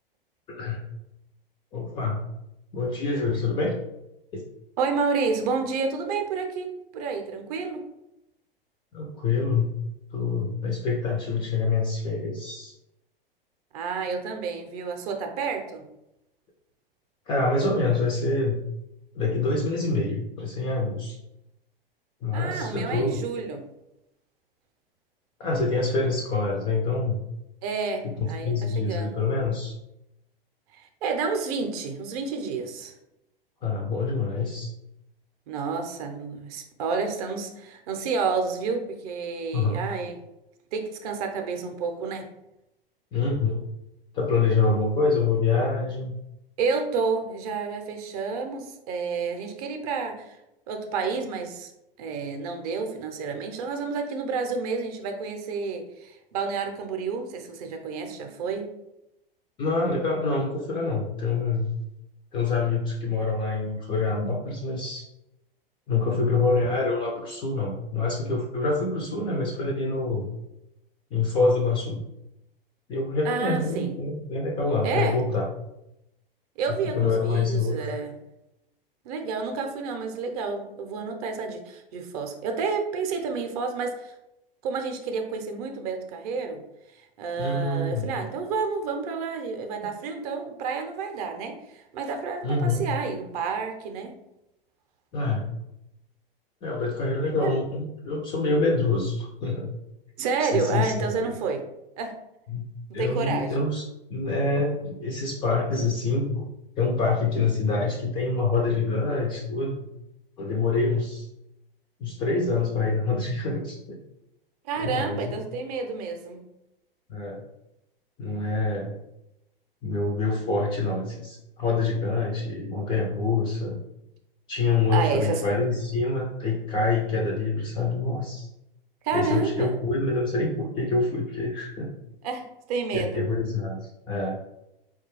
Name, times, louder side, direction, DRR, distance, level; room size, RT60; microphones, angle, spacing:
voice 1, 0.5-0.8 1.7-2.2 2.7-3.7 4.3-4.4 8.9-9.7 10.1-12.7 17.3-18.6 19.1-21.2 22.2-23.2 25.4-27.2 28.0-29.7 33.6-34.7 39.5-39.8 43.1-43.6 44.1-46.1 59.6-61.7 62.3-65.1 65.9-70.3 71.1-72.0 72.9-75.5 76.7-77.8 87.4-88.1 89.8-89.9 92.4-92.9 95.1-95.5 96.6-99.7 100.4-100.9 102.5-102.7 102.9-103.8 104.1-106.4 106.8-109.8 110.4-111.3 112.0-114.0 114.8-115.4 117.1-117.4 118.2-119.0 119.8-123.8 124.5-128.5 129.1-131.9 132.9-134.4, left 3 dB, 20° left, 0 dB, 0.3 m, -26 dB
voice 2, 4.8-7.8 13.7-15.8 22.3-23.6 27.6-29.1 30.7-32.9 35.5-40.2 40.7-42.2 46.6-50.4 50.7-51.7 52.0-58.7 73.2-73.9 74.8-75.2 76.6-78.1 79.0-84.1 84.6-86.6 87.2-94.1 97.4-97.5 100.2-101.6 102.0-102.1 102.9-103.5 114.6-116.4 124.9-125.4 129.0-129.7 132.2-133.2, right 5 dB, 40° right, 4 dB, 0.6 m, -30 dB
4.1 x 2.3 x 3.0 m, 0.87 s
figure-of-eight pair, 95°, 29 cm